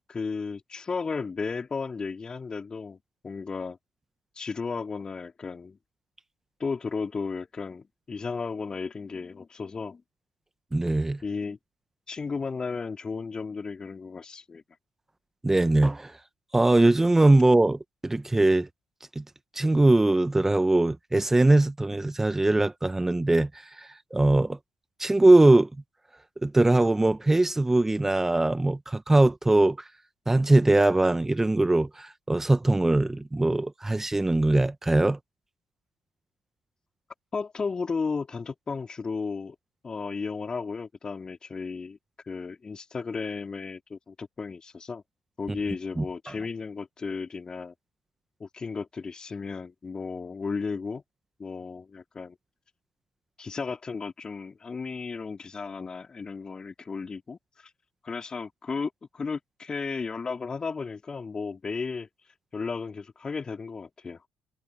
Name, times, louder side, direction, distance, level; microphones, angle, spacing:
voice 1, 0.1-3.0 3.2-3.8 4.4-5.8 6.6-10.0 11.2-11.6 12.1-14.6 37.3-39.6 39.8-42.0 42.3-45.0 45.4-47.7 48.4-51.0 51.4-52.3 53.4-57.7 58.0-62.1 62.5-64.2, left 4 dB, 35° left, 2.6 m, -34 dB
voice 2, 10.7-11.2 15.4-16.1 16.5-18.7 19.1-19.2 19.5-24.6 25.0-25.7 26.4-29.8 30.3-35.2 46.0-46.1, right 2 dB, 15° right, 1.6 m, -21 dB
figure-of-eight pair, 45°, 2 cm